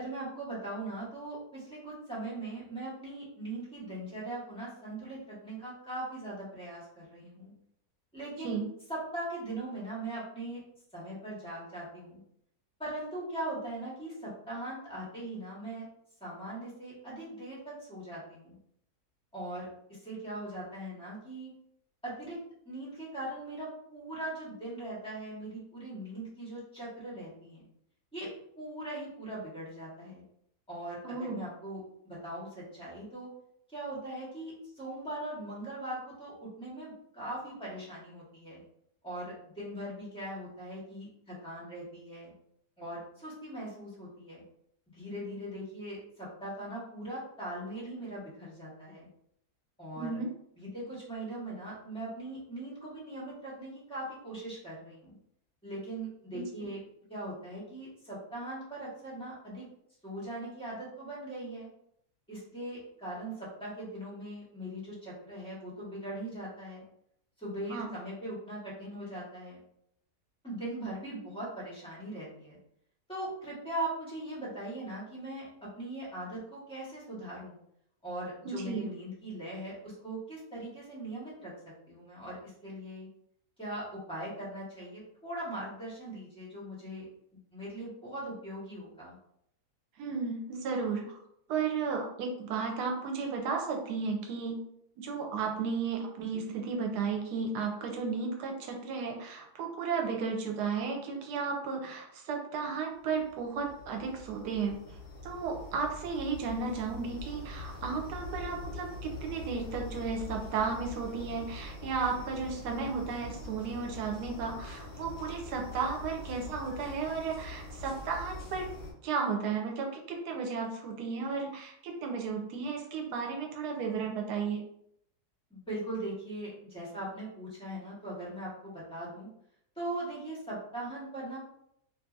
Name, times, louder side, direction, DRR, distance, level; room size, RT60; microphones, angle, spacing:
voice 1, 0.0-7.5 8.1-8.6 8.9-10.6 10.9-12.2 12.8-15.8 16.2-18.6 19.3-21.5 22.0-22.4 22.6-27.6 28.1-28.3 28.6-30.2 30.7-33.3 33.7-38.6 39.0-42.3 42.8-44.4 44.9-49.1 49.8-50.1 50.6-55.1 55.6-56.8 57.1-59.6 60.0-61.7 62.3-66.8 67.4-69.6 70.4-72.6 73.1-75.5 75.7-77.5 78.0-81.5 81.9-83.1 83.6-87.0 87.3-89.2 96.3-96.5 125.5-129.3 129.7-131.4, right 1 dB, 5° left, -8 dB, 1.1 m, -40 dB
voice 2, 31.0-31.4 50.0-50.3 56.3-56.4 67.7-67.9 78.4-78.8 90.0-91.1 91.5-94.6 95.0-104.8 105.2-118.7 119.0-124.6, right 5 dB, 90° right, 2 dB, 1.2 m, -34 dB
sound 1, 103.0-118.9, left 2 dB, 70° left, 1.1 m, -44 dB
2.8 x 2.6 x 2.4 m, 0.73 s
omnidirectional pair, 1.7 m